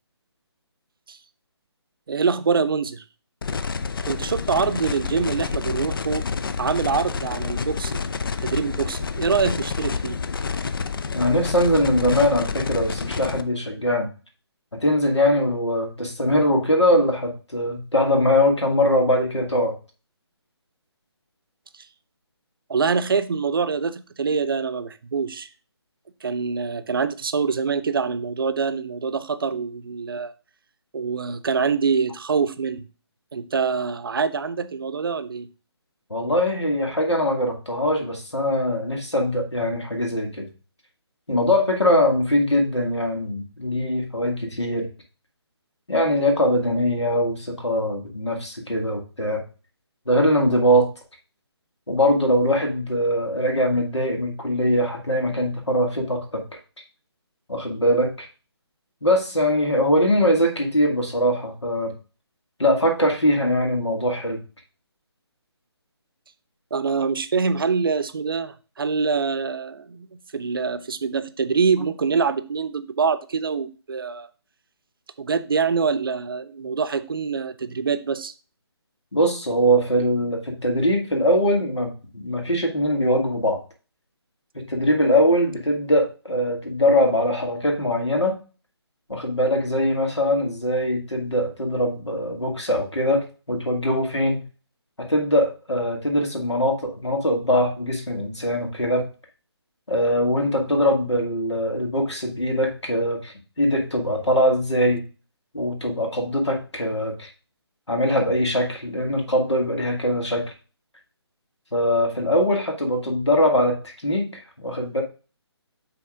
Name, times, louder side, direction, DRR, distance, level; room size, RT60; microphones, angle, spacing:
voice 1, 2.1-3.0 4.0-6.2 6.6-8.0 8.4-10.2 22.7-25.5 26.2-30.3 30.9-32.8 33.3-35.5 66.7-74.3 75.2-78.3, right 5 dB, 55° right, 12 dB, 0.6 m, -25 dB
sound 1, 3.4-13.4, left 5 dB, 55° left, 0.5 m, -29 dB
voice 2, 11.1-14.1 14.8-19.7 36.1-40.5 41.3-44.9 45.9-49.4 50.1-50.9 51.9-56.4 57.5-58.3 59.0-61.9 62.6-64.4 79.1-83.6 84.5-88.3 89.1-94.4 95.0-99.0 99.9-105.0 105.5-107.3 107.9-110.4 111.7-115.0, equal, 85° left, 2 dB, 2.2 m, -22 dB
8.6 x 3.5 x 3.6 m, 0.35 s
figure-of-eight pair, 150°, 14 cm